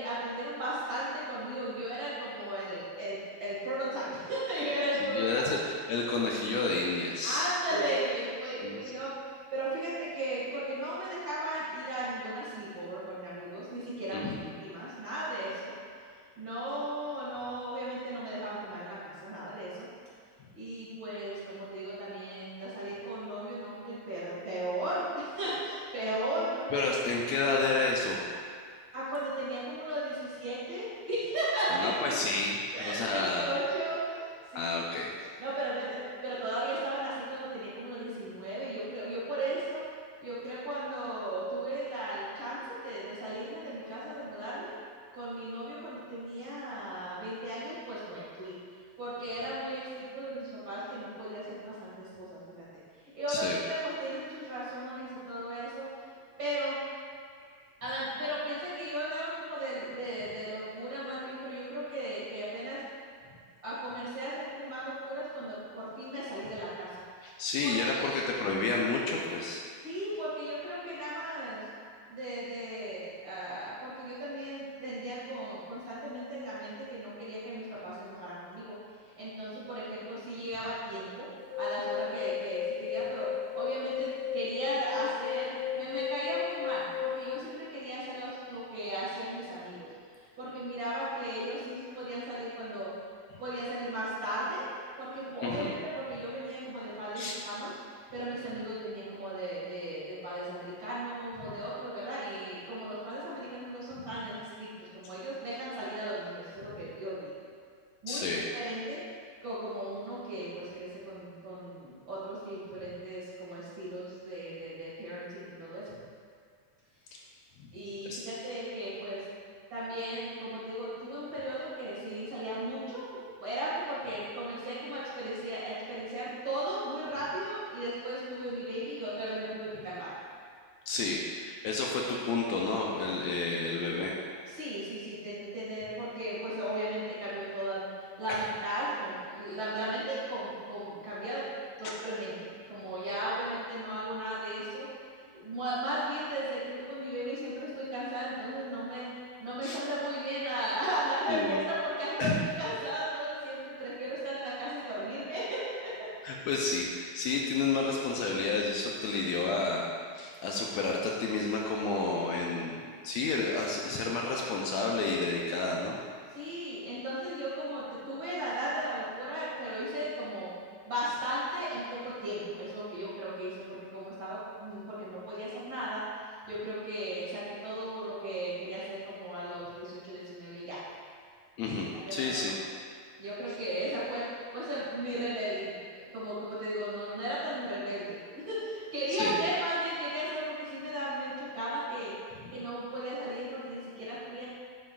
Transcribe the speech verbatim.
ya me dieron bastante conmigo. Yo era como el, el, el prototype. Yo era el conejillo de Indias. Ándale, pues, yo, pero fíjate que porque no me dejaban ir a ninguna sleepover con amigos, ni siquiera uh-huh. mis primas, nada de eso. No, no, obviamente no me dejaban tomar en la casa, nada de eso. Y pues, como te digo, también ya salí con novio, no, pero peor, peor. ¿Pero hasta en qué edad era eso? Ah, cuando tenía como unos diecisiete. No, pues sí, o sea... Ah, ok. No, pero, pero todavía estaban así cuando tenía como unos diecinueve, yo creo, yo por eso, yo creo cuando tuve la chance de, de salirme de mi casa, de mudarme, con mi novio cuando tenía veinte años, pues me fui, porque era muy estricto de mis papás que no podía hacer bastantes cosas, fíjate. Y obviamente sí. pues tienen sus razones y todo eso, pero, uh, pero piensa que yo andaba como de, de, de locura más bien, pero yo creo que, que apenas a comencé a hacer más locuras cuando por fin me salí de la casa. Sí, y era porque te prohibían mucho, pues. Sí, porque yo creo que nada más de, de uh, porque yo también tendría como constantemente en la mente que no quería que mis papás se enojaran conmigo. Entonces, por ejemplo, si llegaba tiempo a las horas que, que quería, pero obviamente quería hacer, me, me caía muy mal, porque yo siempre quería hacer lo que hacían mis amigos, porque miraba que ellos sí podían salir cuando podían salir más tarde, porque obviamente porque yo venía como de padres mexicanos, pero mis amigos venían como de, de, de padres americanos o de otros, ¿verdad? Y como los padres americanos no son tan estrictos, como ellos dejan salir a los niños, eso es lo que yo vi. Muy sí. diferente como uno que pues crece con, con otros diferentes como estilos de, de, de parenting y todo eso. Y fíjate que pues también, como te digo, tuve un periodo que sí salía mucho, era porque comencé como a experienciar, a experienciar todo muy rápido y después tuve mi baby y otra vez me pude acabar. Sí, eso fue tu punto, ¿no? El, eh, el bebé. Sí, sí, sí, de, de, de, porque pues obviamente cambió toda la mental, la, la mente como, como cambió totalmente, como ya obviamente no hago nada de eso, más bien desde que con mi bebé siempre estoy cansada, entonces no me, no me siento muy bien a, a la respuesta porque estoy cansada, siempre prefiero estar en la casa y dormirme. Pues sí, sí, tienes más responsabilidades y eso te lidió a, a superarte a ti misma como en, sí, a ser más responsable y dedicada, ¿no? Sí, entonces yo como tuve la edad de la locura, pero hice como bastante en poco tiempo, es lo que yo creo que hice, porque como estaba, porque no podía hacer nada, yo creo que saqué todo lo que quería hacer como a los dieciocho, diecinueve y ya. Uh-huh. Sí, sí. Yo creo que esa fue, pues, mi rebelde, como, como te digo, no, no era tan rebelde. Quería sí. hacer más bien, quería hacer porque sí me daba, me chocaba que, que no podía salir porque ni siquiera podía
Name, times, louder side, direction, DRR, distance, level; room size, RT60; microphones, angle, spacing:
voice 1, 0.0-5.5 7.2-9.1 9.5-14.2 14.6-15.7 16.4-19.9 20.5-26.9 28.9-31.9 32.7-34.7 35.4-39.8 40.2-44.7 45.1-48.5 49.0-52.6 53.1-55.8 56.4-56.8 57.8-62.8 63.6-67.0 67.6-68.4 69.8-71.7 72.1-78.7 79.2-81.3 81.6-83.3 83.5-89.9 90.1-92.9 93.4-94.6 95.0-97.7 98.1-107.3 108.0-108.3 108.5-109.0 109.4-115.8 117.7-119.2 119.7-130.1 134.5-137.9 138.2-141.4 141.8-144.9 145.2-149.1 149.4-156.1 166.3-170.5 170.9-176.0 176.5-180.8 182.1-182.6 183.2-184.3 184.5-192.1 192.5-194.5, right 1 dB, 40° right, -9 dB, 2.6 m, -36 dB
voice 2, 5.0-7.5 8.6-8.8 14.1-14.6 26.7-28.3 31.7-33.5 34.6-35.2 53.3-53.6 67.2-69.6 95.4-95.8 97.2-97.3 101.4-101.6 104.0-104.2 106.7-106.8 108.1-108.5 117.1-117.2 117.6-117.8 118.1-118.2 130.9-134.2 149.6-149.8 151.3-151.6 152.2-152.4 156.2-159.9 160.1-166.0 181.6-182.5 189.2-189.4 192.4-192.5, left 3 dB, 75° left, -1 dB, 1.8 m, -31 dB
sound 1, 81.4-87.4, left 10 dB, 50° left, 2.5 m, -34 dB
10.5 x 7.5 x 2.4 m, 2.1 s
omnidirectional pair, 3.5 m